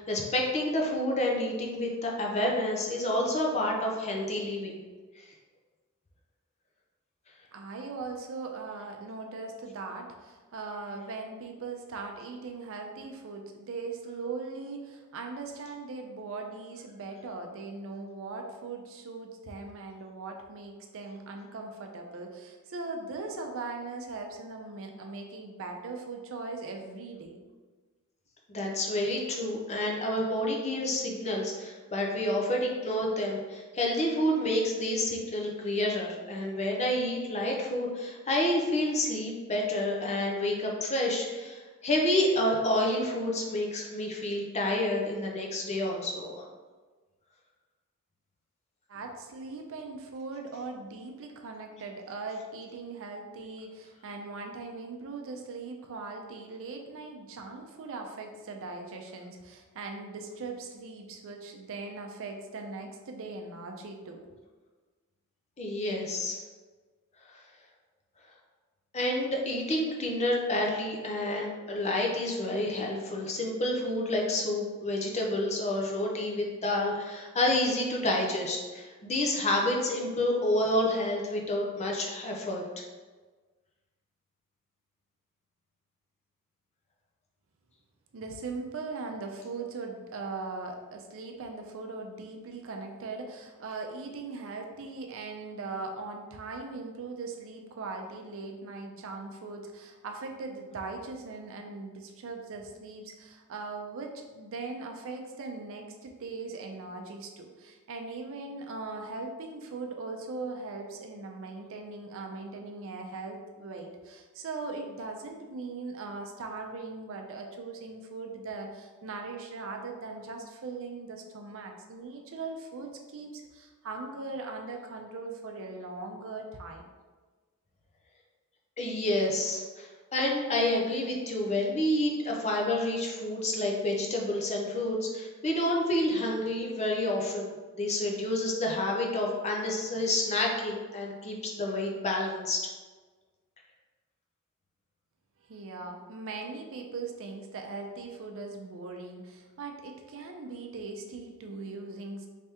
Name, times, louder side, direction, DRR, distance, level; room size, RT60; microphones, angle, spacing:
voice 1, 0.0-4.8 28.5-46.4 65.6-66.4 67.3-67.4 68.9-82.8 128.8-142.7, left 1 dB, 30° left, 0 dB, 0.6 m, -29 dB
voice 2, 7.5-27.4 48.9-64.2 88.1-126.9 145.5-152.3, right 3 dB, 65° right, 3 dB, 0.5 m, -40 dB
3.4 x 3.3 x 2.8 m, 1.3 s
head